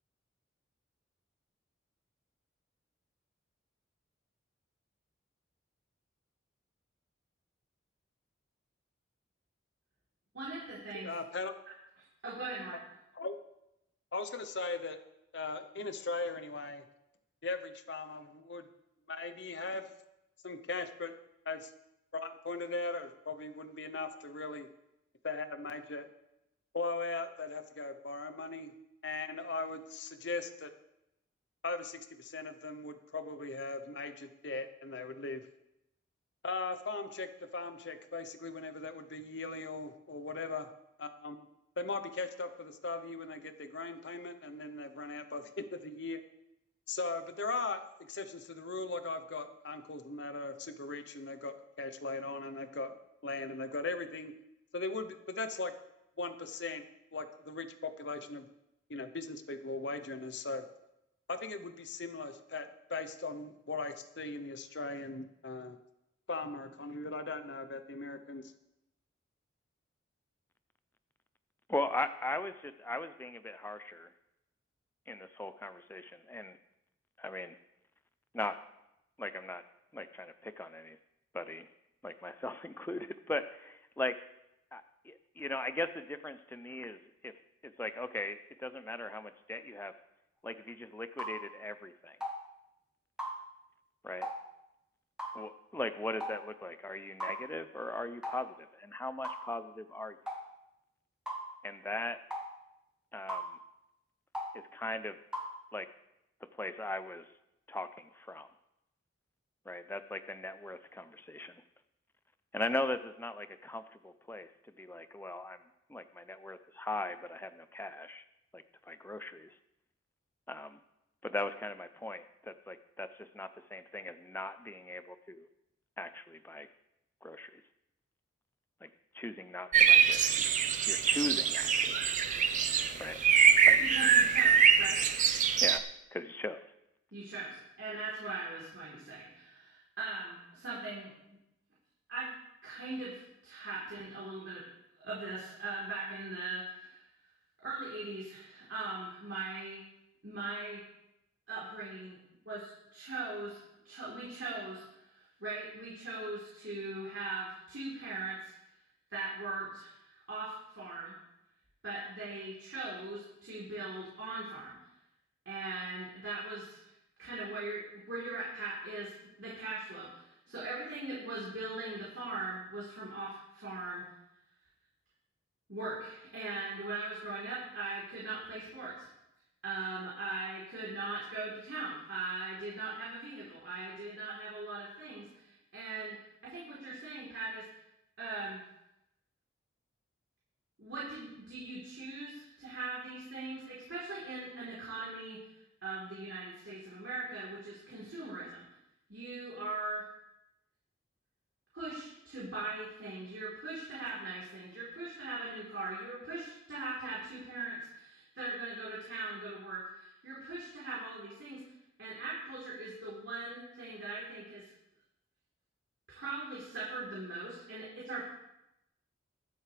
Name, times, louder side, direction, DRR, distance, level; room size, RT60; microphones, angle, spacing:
voice 1, 10.3-11.1 12.2-12.8 133.8-135.0 137.1-141.1 142.1-142.3 142.6-144.6 145.0-147.0 147.6-149.8 150.2-150.8 151.5-152.2 152.5-154.9 155.1-158.5 159.1-161.1 161.8-164.8 165.5-166.8 167.2-167.8 168.1-174.1 175.7-179.1 179.6-186.2 186.4-187.7 188.2-188.6 190.8-195.5 195.8-198.7 199.1-200.1 201.7-211.6 212.0-214.6 216.1-218.3, right 3 dB, 75° right, -8 dB, 3.9 m, -40 dB
voice 2, 11.0-11.5 13.2-13.3 14.1-15.0 15.3-16.8 17.4-18.7 19.1-19.9 20.4-21.1 21.5-21.7 22.1-24.7 25.2-26.1 26.7-28.7 29.0-30.7 31.6-35.4 36.4-40.7 41.0-41.5 41.8-46.2 46.9-52.9 53.2-54.3 54.7-55.7 56.2-58.5 58.9-60.6 61.3-65.8 66.3-68.5, left 3 dB, 65° left, 10 dB, 0.9 m, -39 dB
voice 3, 71.7-74.1 75.1-76.6 77.2-77.6 78.3-78.6 79.2-79.6 79.9-81.0 81.3-81.7 82.0-84.1 84.7-87.3 87.6-89.9 90.4-92.2 94.0-94.3 95.3-100.2 101.6-102.2 103.1-103.6 104.5-105.2 105.7-105.9 106.6-107.2 107.7-108.5 109.7-111.6 112.5-114.5 114.8-115.6 115.9-118.2 118.5-119.5 120.5-120.8 121.2-125.5 126.0-126.7 127.2-127.6 128.8-128.9 129.1-130.5 130.9-132.0 133.0-133.2 133.7-133.8 135.6-136.6, left 2 dB, 10° left, 11 dB, 0.5 m, -39 dB
sound 1, 91.2-91.4 92.2-92.4 93.2-93.4 94.2-94.4 95.2-95.4 96.2-96.4 97.2-97.4 98.2-98.4 99.2-99.4 100.3-100.4 101.3-101.4 102.3-102.5 103.3-103.5 104.3-104.5 105.3-105.5, equal, 5° right, 2.1 m, -37 dB
sound 2, 129.7-135.8, right 7 dB, 40° right, 0.7 m, -24 dB
23.0 x 7.8 x 3.4 m, 0.85 s
head